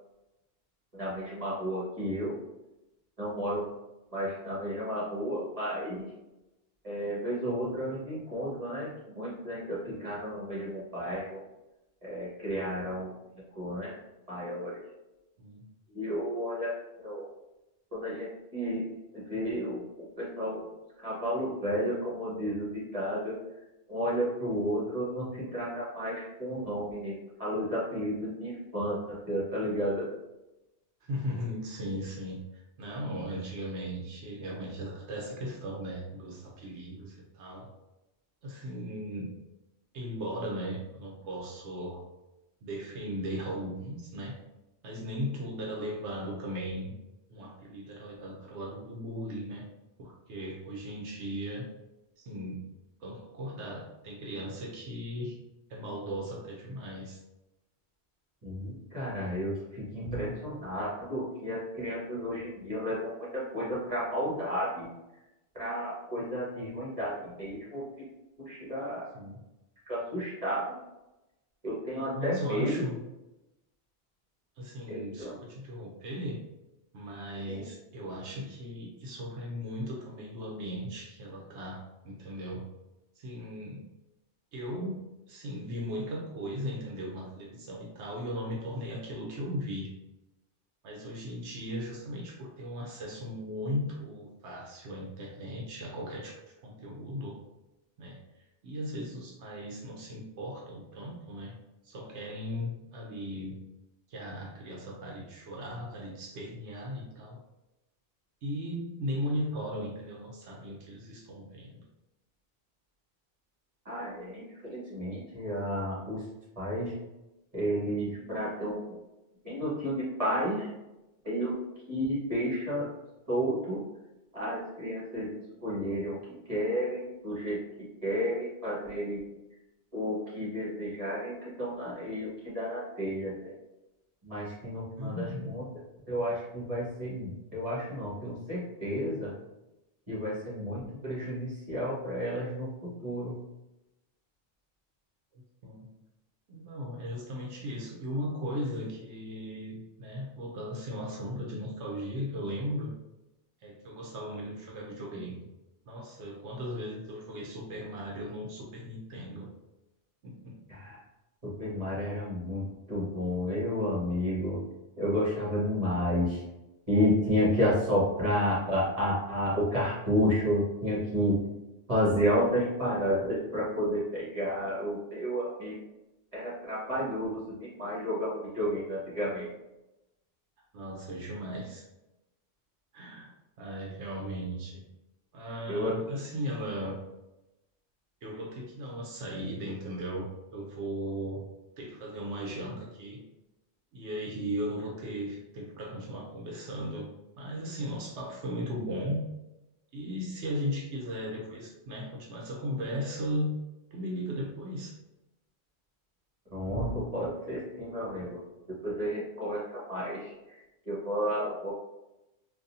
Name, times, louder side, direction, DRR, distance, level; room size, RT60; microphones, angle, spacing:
voice 1, 0.9-2.4 3.2-3.7 4.1-6.0 6.8-11.4 12.0-13.1 13.5-13.9 14.3-14.8 15.9-17.3 17.9-18.9 19.1-20.7 21.0-23.4 23.9-30.1 58.4-64.9 65.5-67.8 68.4-69.1 69.8-70.7 71.6-72.7 74.9-75.3 77.5-77.7 113.8-116.2 116.5-116.9 117.5-119.0 119.4-120.7 121.2-121.5 121.9-122.9 123.3-123.8 124.3-126.2 126.5-127.6 128.0-129.2 129.9-133.5 134.2-135.6 136.1-139.3 140.1-143.4 160.7-161.0 161.4-164.6 165.0-166.4 166.9-171.4 171.9-175.8 176.3-179.5 185.7-186.0 206.5-208.4 208.8-210.6 210.8-211.7, equal, 30° right, -7 dB, 1.6 m, -31 dB
voice 2, 31.0-37.7 38.4-39.3 39.9-42.0 42.6-44.4 44.8-46.9 47.3-49.6 50.0-51.6 52.2-52.6 53.0-55.4 55.7-57.2 69.1-69.4 72.1-73.0 74.6-76.4 76.9-82.7 83.2-83.8 84.5-84.9 85.3-89.9 90.8-96.4 96.6-97.4 98.0-101.6 101.8-103.6 104.1-107.4 108.4-111.8 135.0-135.6 145.3-145.9 146.5-152.9 153.6-155.4 155.8-159.5 160.2-160.6 180.7-181.8 182.9-184.8 185.3-187.0 188.2-191.4 191.8-193.2 193.9-197.1 197.4-199.2 199.9-203.6 203.9-205.0, equal, 80° right, -2 dB, 1.0 m, -37 dB
3.9 x 2.7 x 2.7 m, 0.96 s
omnidirectional pair, 1.2 m